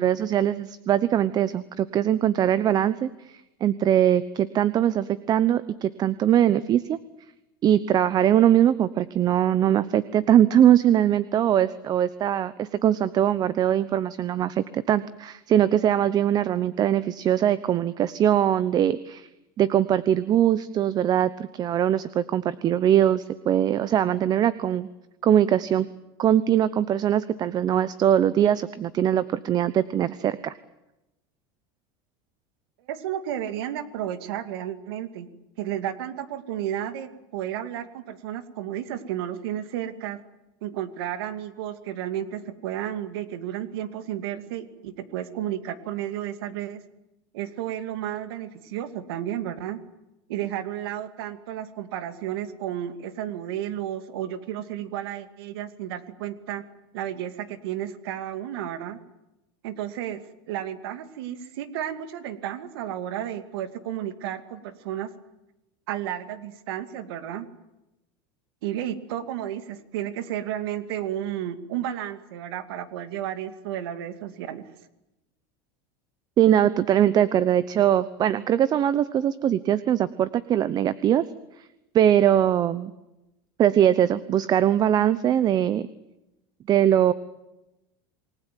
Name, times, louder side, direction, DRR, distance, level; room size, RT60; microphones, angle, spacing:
voice 1, 0.0-7.0 7.6-19.3 19.6-24.9 25.2-25.9 26.2-30.5 76.4-81.3 81.9-82.9 83.6-85.9 86.7-87.1, right 10 dB, 30° right, 16 dB, 0.9 m, -21 dB
voice 2, 32.9-35.3 35.6-40.2 40.6-46.8 47.3-49.8 50.3-56.6 56.9-59.0 59.6-60.2 60.5-65.1 65.9-67.5 68.6-74.7, right 11 dB, 80° right, 11 dB, 2.4 m, -32 dB
28.0 x 20.0 x 9.3 m, 0.95 s
supercardioid pair, 140°, 13 cm